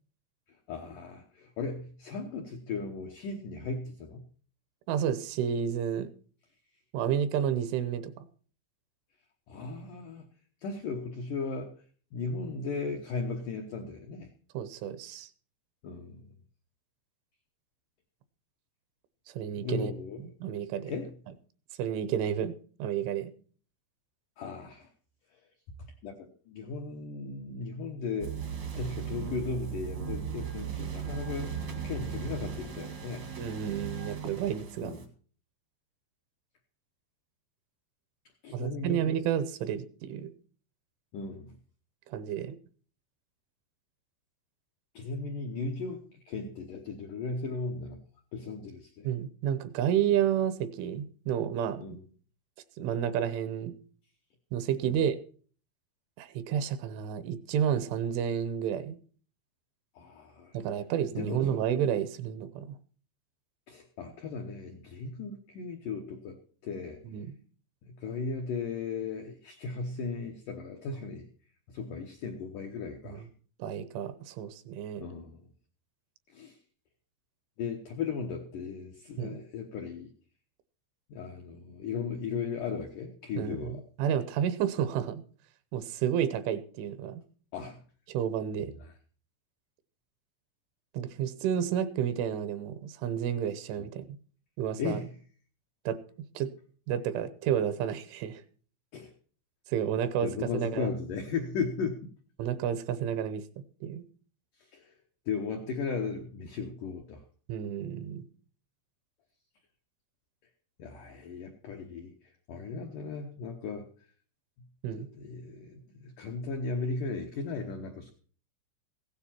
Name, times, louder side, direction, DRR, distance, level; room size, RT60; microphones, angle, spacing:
voice 1, 0.5-4.3 9.5-10.3 10.6-11.7 12.1-14.3 15.8-16.3 19.6-20.3 20.9-21.1 24.4-24.9 25.3-25.4 25.8-28.3 28.8-33.3 34.8-35.1 38.4-39.0 41.1-41.6 44.9-48.0 48.3-49.1 51.8-52.1 54.8-55.0 59.9-60.6 61.1-61.6 63.7-67.0 67.9-71.3 71.7-73.3 75.0-75.5 76.3-76.6 77.6-80.1 81.1-83.8 87.5-87.8 88.6-88.9 93.8-93.9 94.8-95.2 98.9-99.1 100.2-102.1 104.6-105.0 105.3-107.2 110.8-113.9 114.9-118.1, left 4 dB, 85° left, 3 dB, 1.8 m, -36 dB
voice 2, 4.9-6.1 6.9-8.3 14.5-15.3 19.3-19.9 20.2-20.9 21.8-22.5 22.8-23.3 33.4-35.0 38.5-40.3 42.1-42.6 49.0-51.8 52.8-53.7 54.5-55.2 56.2-59.0 60.5-62.8 67.1-67.3 73.1-73.2 73.6-75.0 79.2-79.4 83.4-85.2 85.7-87.2 88.1-88.7 90.9-94.0 94.6-95.0 95.9-96.0 96.3-96.5 96.9-98.4 99.7-100.9 102.4-103.4 103.8-104.0 107.5-108.3 114.8-115.1, right 9 dB, 80° right, 14 dB, 3.3 m, -31 dB
sound 1, 28.2-35.0, right 7 dB, 65° right, 1.3 m, -37 dB
16.0 x 9.6 x 4.4 m, 0.42 s
omnidirectional pair, 5.5 m